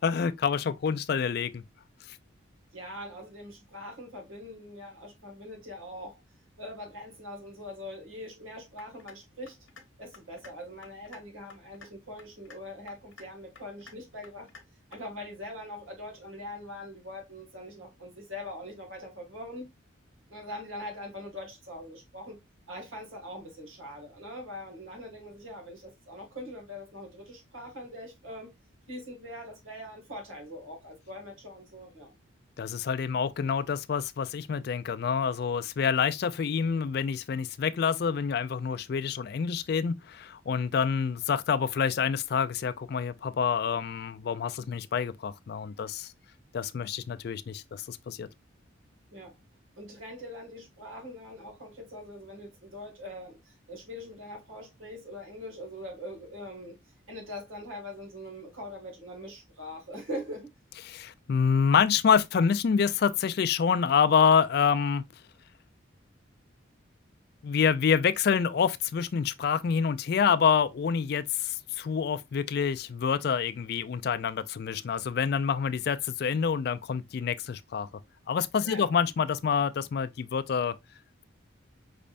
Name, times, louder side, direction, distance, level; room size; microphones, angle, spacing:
voice 1, 0.0-1.6 32.6-46.1 46.5-48.3 60.9-65.1 67.4-77.9 78.3-80.8, left 6 dB, 50° left, 0.3 m, -27 dB
voice 2, 2.7-6.2 6.6-9.6 10.0-14.5 14.9-19.7 20.3-22.4 22.7-28.5 28.9-32.1 49.1-49.4 49.8-56.8 57.1-60.5 78.6-78.9, left 1 dB, 85° right, 1.8 m, -42 dB
sound 1, 8.8-9.2 9.5-9.8 10.1-10.5 10.8-11.2 11.5-11.9 12.2-12.6 12.9-13.2 13.5-13.9 14.2-14.6 14.9-15.0, left 5 dB, 70° left, 0.9 m, -49 dB
5.1 x 3.4 x 2.4 m
head